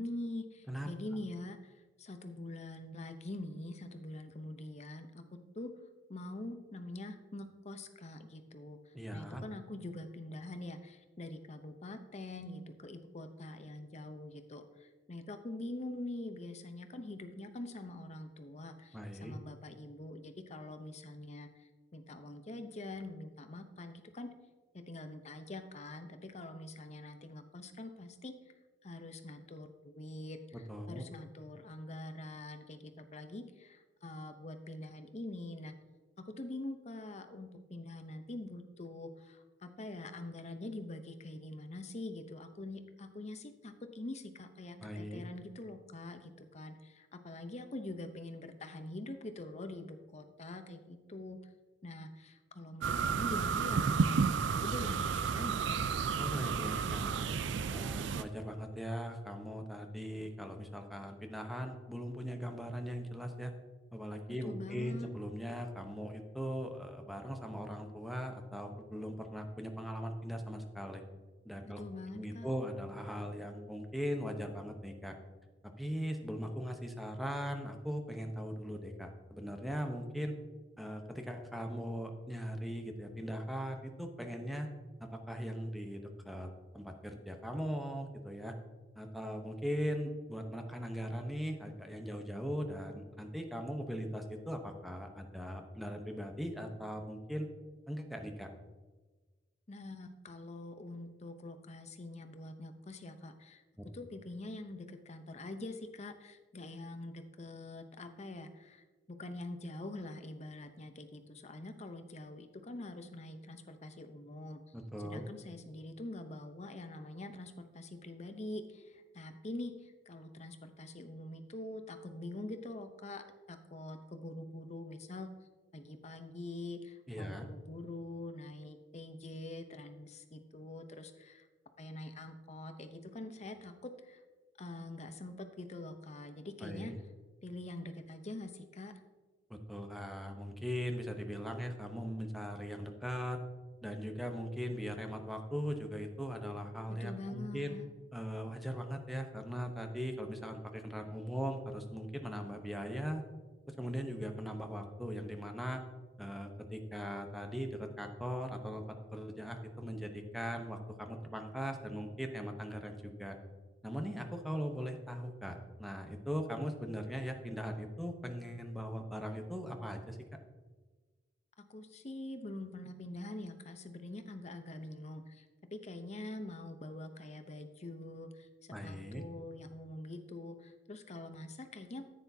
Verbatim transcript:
Nih, jadi Kenapa? nih ya, satu bulan lagi nih, satu bulan kemudian aku tuh mau namanya ngekos, Kak, gitu. Nah, itu Iya, kan aku juga pindahan ya dari kabupaten gitu ke ibu kota yang jauh gitu. Nah, itu aku bingung nih, biasanya kan hidupnya kan sama orang tua, sama baik. bapak ibu. Jadi kalau misalnya minta uang jajan, minta makan gitu kan ya tinggal minta aja kan. Tapi kalau misalnya nanti ngekos kan pasti harus ngatur duit, harus Betul. ngatur anggaran, kayak gitu. Apalagi, eee, buat pindahan ini. Nah, aku tuh bingung, Kak, untuk pindahan nanti butuh, apa ya, anggarannya dibagi kayak gimana sih, gitu. Akunyi akunya sih takut ini sih, Kak, kayak Baik. keteteran gitu loh, Kak, gitu kan. Apalagi aku juga pengen bertahan hidup gitu loh di ibu kota, kayak gitu. Nah, kalau menurut kamu gimana ya, Kak? Kasih tahu deh saran-sarannya. Oh, baik, Kak. Dan wajar banget ya kamu tadi kalau misalkan pindahan belum punya gambaran yang jelas ya. Apalagi Betul mungkin banget. sebelumnya kamu itu, eee, bareng sama orang tua atau belum pernah punya pengalaman pindah sama sekali. Dan kalau Betul seperti banget, itu Kak. adalah hal yang mungkin wajar banget nih, Kak. Tapi sebelum aku ngasih saran, aku pengen tahu dulu deh, Kak. Sebenarnya mungkin, eee, ketika kamu nyari gitu ya pindahan itu pengennya apakah yang di dekat tempat kerja kamu gitu ya, atau mungkin buat menekan anggaran nih agak yang jauh-jauh dan nanti kamu mobilitas itu apakah ada kendaraan pribadi atau mungkin enggak nih, Kak? Nah, kalau untuk lokasinya buat ngekos ya, Kak, aku tuh pilihnya yang deket kantor aja sih, Kak. Nggak yang deket, apa ya, bukan yang jauh lah ibaratnya kayak gitu. Soalnya kalau jauh itu kan harus naik transportasi umum. Betul, Sedangkan saya sendiri tuh nggak bawa yang namanya transportasi pribadi. Tapi nih, kalau transportasi umum itu takut bingung gitu loh, Kak. Takut keburu-buru, misal pagi-pagi mau iya, buru-buru naik T J, Trans gitu, terus apa ya, naik angkot, kayak gitu kan saya takut, eee, nggak sempet gitu loh, Kak. Jadi kayaknya baik. pilih yang deket aja nggak sih, Kak? Betul, Kak. Mungkin bisa dibilang ya kamu mencari yang dekat dan juga mungkin biar hemat waktu juga itu adalah hal Betul yang mungkin, banget. eee, wajar banget ya karena tadi kalau misalkan pakai kendaraan umum harus mungkin menambah biaya, terus kemudian juga menambah waktu yang di mana, eee, ketika tadi dekat kantor atau tempat pekerjaan itu menjadikan waktu kamu terpangkas dan mungkin hemat anggaran juga. Namun nih aku kalau boleh tahu, Kak, nah itu kamu sebenarnya ya pindahan itu pengen bawa barang itu apa aja sih, Kak? Aku sih belum pernah pindahan ya, Kak, sebenarnya agak-agak bingung, tapi kayaknya mau bawa kayak baju, Baik, sepatu yang umum gitu. Terus kalau masak kayaknya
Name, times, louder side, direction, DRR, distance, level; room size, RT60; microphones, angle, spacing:
voice 1, 0.0-5.7 6.1-24.3 24.7-28.3 28.8-35.8 36.2-51.4 51.8-55.9 64.3-65.1 71.6-72.5 99.7-103.6 103.9-114.6 115.0-125.3 125.7-131.5 131.8-134.2 134.6-136.9 137.4-139.0 146.9-147.9 171.6-175.5 175.7-182.0, left 2 dB, 35° left, 8 dB, 0.7 m, -45 dB
voice 2, 8.9-9.4 18.9-19.4 30.7-31.0 44.8-45.2 56.2-57.3 57.7-63.5 63.9-71.0 71.4-71.8 72.1-75.2 75.8-80.3 80.8-84.7 85.0-88.6 89.0-97.5 97.9-98.5 114.7-115.2 127.1-127.5 136.6-136.9 139.5-143.4 143.8-147.7 148.1-153.2 153.8-155.8 156.2-163.4 163.8-170.2 178.7-179.2, equal, ahead, 4 dB, 0.8 m, -40 dB
sound 1, 52.8-58.2, right 5 dB, 70° right, 0.4 m, -32 dB
9.9 x 9.3 x 2.7 m, 1.3 s
head